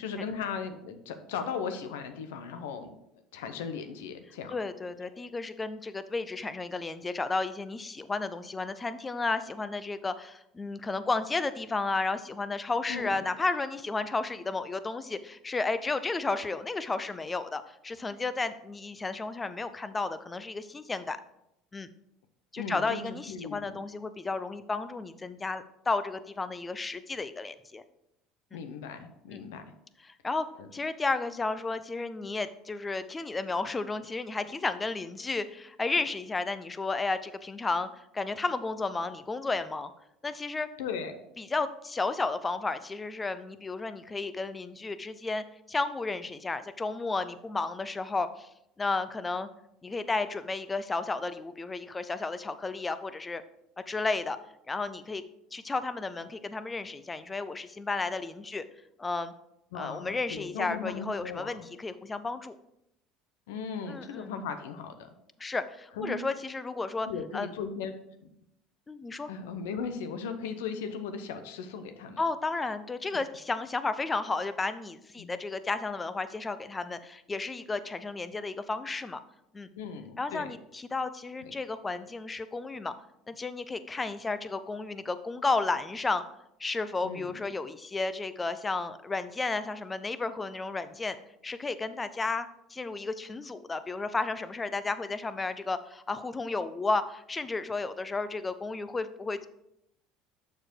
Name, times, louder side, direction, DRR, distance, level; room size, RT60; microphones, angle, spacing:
voice 1, 0.0-2.9 3.3-4.6 12.9-13.2 22.6-23.8 28.5-29.6 30.6-30.7 40.8-41.2 59.7-61.7 63.5-65.1 66.0-66.2 67.1-67.9 68.2-68.3 69.3-72.2 75.2-75.4 79.7-80.5 81.4-81.5 87.0-87.4, left 6 dB, 90° left, 8 dB, 0.8 m, -37 dB
voice 2, 4.5-21.2 21.7-21.9 22.5-27.8 29.3-29.4 30.0-30.5 30.7-39.9 40.2-40.7 41.4-48.5 48.8-49.5 49.8-53.4 53.9-54.4 54.7-55.2 55.5-58.6 59.0-59.3 59.7-62.6 63.9-64.3 65.4-67.1 67.3-67.5 68.9-69.3 72.2-79.2 79.5-79.7 80.2-82.9 83.3-86.2 86.6-91.2 91.4-99.5, left 3 dB, 20° left, 12 dB, 0.5 m, -33 dB
6.7 x 4.8 x 4.5 m, 0.80 s
supercardioid pair, 100°, 0 cm